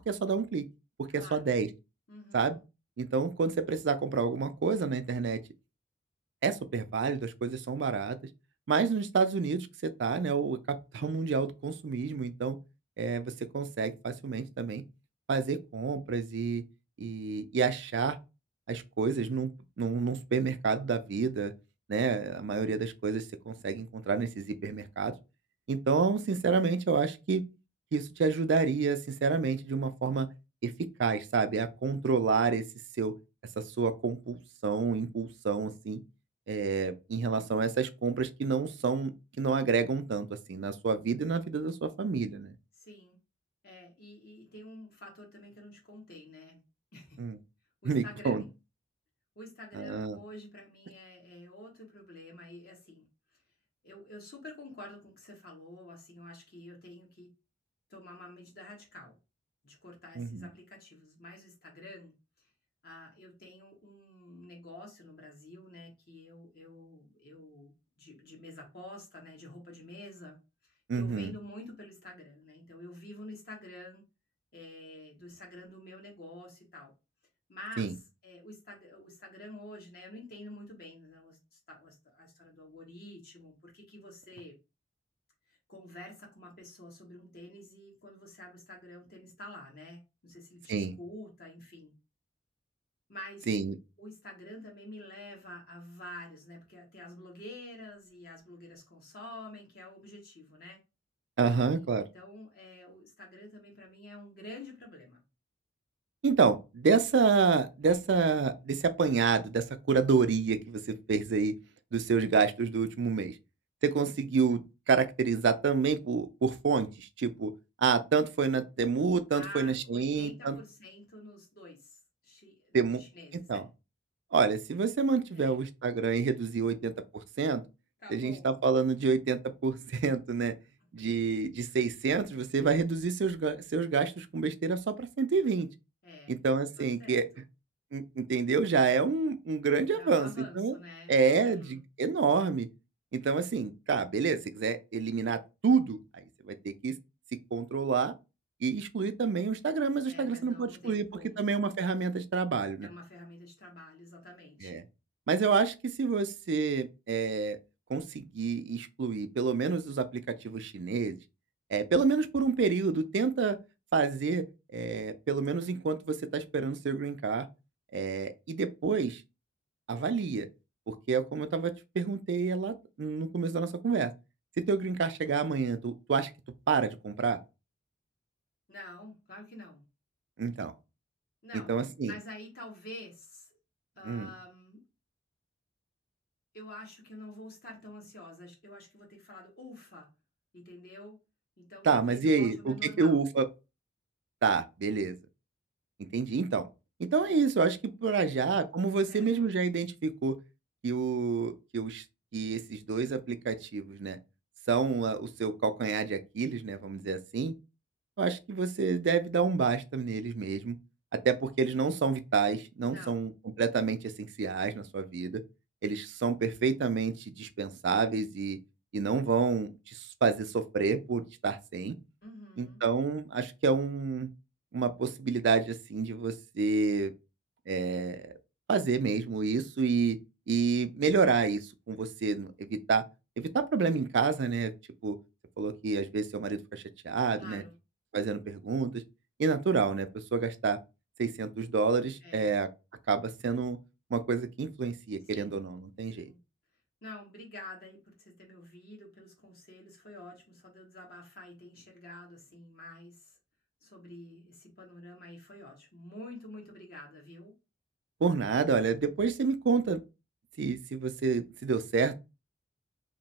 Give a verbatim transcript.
porque é só dar um clique, porque é só Claro. dez, Uhum. sabe. Então quando você precisar comprar alguma coisa na internet, é super válido, as coisas são baratas, mas nos Estados Unidos que você tá, né, o capital mundial do consumismo, então, eh, você consegue facilmente também fazer compras e e e achar as coisas num num num supermercado da vida, né, a maioria das coisas você consegue encontrar nesses hipermercados. Então, sinceramente, eu acho que isso te ajudaria, sinceramente, de uma forma eficaz, sabe, a controlar esse seu essa sua compulsão, impulsão, assim, eh, em relação a essas compras que não são que não agregam tanto, assim, na sua vida e na vida da sua família, né. Sim. É, e e tem um fator também que eu não te contei, né. Hum, O me Instagram. conta. O Instagram Ah, hoje pra mim é é outro problema e, assim, eu eu super concordo com o que você falou, assim, eu acho que eu tenho que tomar uma medida radical, de cortar esses uhum, aplicativos. Mas o Instagram, ah, eu tenho um negócio no Brasil, né, que eu eu eu de de mesa posta, né, de roupa de mesa, eu uhum, vendo muito pelo Instagram, né, então eu vivo no Instagram, eh, do Instagram do meu negócio e tal. sim, Mas, eh, o Instagram o Instagram hoje, né, eu não entendo muito bem, né, o hista o hista a história do algoritmo, por que que você conversa com uma pessoa sobre um tênis e quando você abre o Instagram o tênis tá lá, né. Não sei se ele te sim, escuta, enfim. Mas sim, o Instagram também me leva a vários, né, porque tem as blogueiras e as blogueiras consomem, que é o objetivo, né. aham, E claro. então, eh, o Instagram também para mim é um grande problema. Então, dessa dessa desse apanhado, dessa curadoria que você fez aí dos seus gastos do último mês, você conseguiu caracterizar também por por fontes? Tipo, ah, tanto foi na Temu, tanto foi na Ah, Shein, tanto oitenta por cento nos dois chi Temu chineses, é. então, olha, se você mantiver o Instagram e reduzir oitenta por cento, Tá se a gente bom. está falando de oitenta por cento, né, de de seiscentos, você vai reduzir seus ga seus gastos com besteira só para cento e vinte. É, Então, tá assim, que é certo. en entendeu? Já é um um grande Já é um avanço. avanço, Então né. é de Uhum. enorme. Então, assim, tá, beleza, se você quiser eliminar tudo, aí você vai ter que se controlar e excluir também o Instagram, mas o É, Instagram você mas não não, pode não tem excluir, porque também é como. uma ferramenta de trabalho, É né. uma ferramenta de trabalho, exatamente. É. Mas eu acho que se você, eh, conseguir excluir pelo menos os aplicativos chineses, eh, pelo menos por um período, tenta fazer, eh, pelo menos enquanto você está esperando o seu green card, eh, e depois avalia, porque é como eu estava te perguntei lá no começo da nossa conversa, se teu green card chegar amanhã, tu tu acha que tu para de comprar? Não, claro que não. Então então Não, assim mas aí talvez, hum, hã, eu acho que eu não vou estar tão ansiosa, acho eu acho que eu vou ter falado: "Ufa", entendeu? Então tá, mas talvez e eu aí, volte ao o meu que que o normal. ufa tá, beleza. Entendi. Então então é isso, eu acho que pra já, como você É. mesmo já identificou que o que os que esses dois aplicativos, né, são a o seu calcanhar de Aquiles, né, vamos dizer assim, eu acho que você deve dar um basta neles mesmo, até porque eles não são vitais, não Não. são completamente essenciais na sua vida, eles são perfeitamente dispensáveis e e não vão te fazer sofrer por estar sem. Uhum. Então, acho que é um uma possibilidade, assim, de você, eh, fazer mesmo isso e e melhorar isso com você, no evitar evitar problema em casa, né, tipo, você falou que às vezes seu marido fica chateado, né, Claro. fazendo perguntas, e natural, né, a pessoa gastar seiscentos dólares, É. eh, acaba sendo uma coisa que influencia, querendo Sim, ou não, não tem jeito. sim. Não, obrigada aí por você ter me ouvido, pelos conselhos, foi ótimo, só de eu desabafar e ter enxergado, assim, mais sobre esse panorama aí foi ótimo. Muito, muito obrigada, viu. Por nada, olha, depois você me conta se se você se deu certo.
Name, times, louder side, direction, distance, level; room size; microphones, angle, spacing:
voice 1, 0.1-0.6 1.1-1.7 2.3-2.6 3.0-5.4 6.4-8.2 8.7-12.6 13.0-14.8 15.3-16.6 17.0-18.2 18.7-19.5 19.8-21.5 21.9-25.1 25.7-27.4 27.9-30.3 30.6-30.7 31.0-32.6 33.0-33.1 33.6-36.0 36.5-42.5 47.2-47.4 47.9-48.4 49.7-50.2 60.2-60.5 70.9-71.3 77.8-77.9 90.7-91.0 93.5-93.7 101.4-102.0 106.2-111.5 111.9-113.3 113.8-117.5 117.8-120.6 122.7-123.0 123.5-123.6 124.3-126.9 127.4-127.6 128.1-130.5 130.9-135.7 136.3-137.3 137.9-140.7 141.1-142.7 143.1-146.0 146.4-146.9 147.5-148.1 148.6-151.1 151.4-152.9 154.6-154.8 155.3-157.6 157.9-161.2 161.7-163.6 163.9-164.4 164.7-167.5 167.9-169.2 169.9-170.5 170.9-174.1 174.7-176.3 176.7-177.4 180.4-180.7 181.7-182.1 184.0-184.3 191.8-193.5 194.4-195.2 196.1-196.7 197.0-200.4 200.8-202.0 202.3-204.2 204.7-207.5 208.2-210.8 211.1-213.3 213.6-215.4 215.8-218.6 218.9-221.9 222.6-224.3 224.7-227.1 227.7-228.3 228.7-230.2 230.5-233.0 233.4-234.7 235.0-235.2 235.6-237.6 238.1-239.0 239.4-240.8 241.2-242.7 243.1-243.8 244.1-246.2 258.2-260.0 260.6-262.1, right 5 dB, 65° right, 0.4 m, -29 dB
voice 2, 1.1-1.5 2.1-2.6 42.8-43.2 43.6-46.6 46.9-47.2 47.8-48.5 49.3-53.0 53.8-57.3 57.9-59.2 59.6-62.1 62.8-70.4 70.6-74.0 74.5-76.9 77.5-84.6 85.5-91.9 93.1-93.6 94.0-100.8 101.4-101.9 102.1-105.2 119.3-122.0 122.2-123.7 125.3-125.6 128.0-128.6 131.0-131.1 136.0-136.4 136.8-137.4 139.9-141.8 150.1-151.5 152.8-154.8 178.7-179.8 181.4-181.7 182.1-183.6 184.0-184.8 186.5-190.1 190.5-191.2 191.6-193.3 198.0-198.4 199.1-199.5 212.9-213.3 222.2-222.8 237.3-237.7 242.2-242.5 245.2-245.5 246.1-246.4 247.0-253.4 253.8-257.6, left 1 dB, 55° left, 1.3 m, -48 dB
3.0 x 2.6 x 4.1 m
head